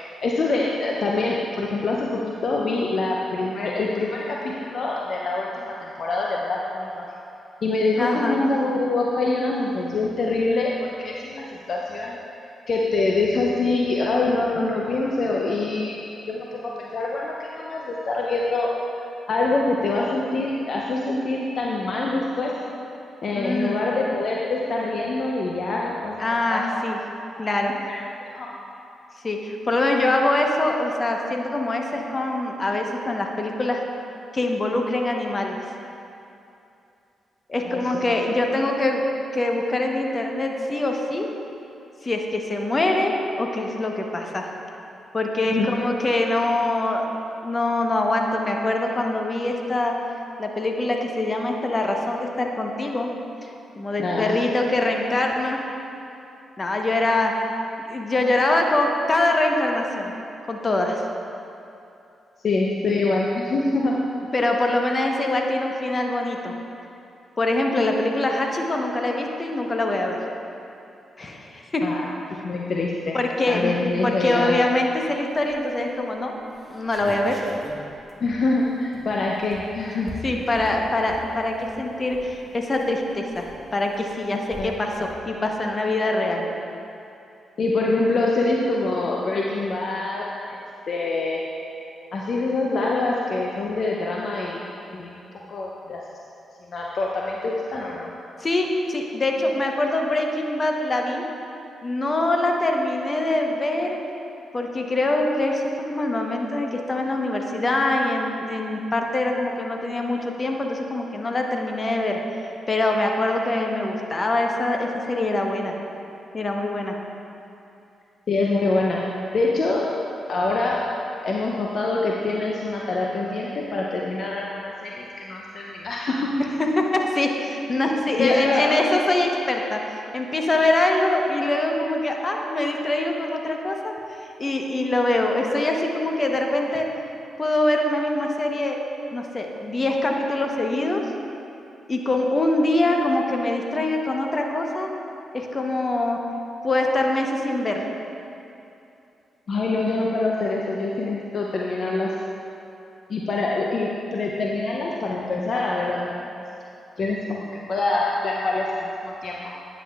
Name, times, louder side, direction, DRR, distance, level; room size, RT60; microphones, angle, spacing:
voice 1, 0.2-7.1 7.6-12.2 12.7-16.0 16.3-18.7 19.3-22.5 23.2-26.2 26.5-26.8 27.8-28.0 28.3-28.5 37.7-38.0 45.5-45.7 54.0-54.3 62.4-64.0 71.8-72.1 72.4-73.2 73.5-74.6 78.2-80.1 84.6-84.7 87.6-90.6 90.9-91.4 92.1-94.6 94.9-95.1 95.5-96.0 96.7-98.1 118.3-119.0 119.3-119.9 120.3-120.8 121.2-126.3 128.2-128.9 149.5-152.1 153.1-156.2 157.0-159.5, left 3 dB, 60° left, -2 dB, 0.6 m, -25 dB
voice 2, 8.0-8.4 23.3-23.8 26.2-27.0 27.4-27.7 29.2-33.8 34.3-35.6 37.5-39.0 39.3-41.3 42.0-44.5 45.1-47.1 47.4-49.9 50.4-53.1 53.8-55.6 56.6-57.3 57.9-60.1 60.5-61.0 64.3-66.5 67.4-70.2 71.2-71.8 73.1-76.3 76.7-77.4 80.2-86.4 98.4-101.2 101.8-104.0 104.5-112.2 112.7-115.7 116.3-117.0 126.8-136.9 137.4-138.8 139.1-141.0 141.9-144.9 145.3-146.2 146.6-147.9, left 2 dB, 40° left, 2 dB, 0.9 m, -24 dB
sound 1, 75.4-75.8 76.2-76.3 76.5-85.1, equal, ahead, 1.3 m, -42 dB
9.9 x 7.1 x 2.4 m, 2.7 s
hypercardioid pair, 45°, 0 cm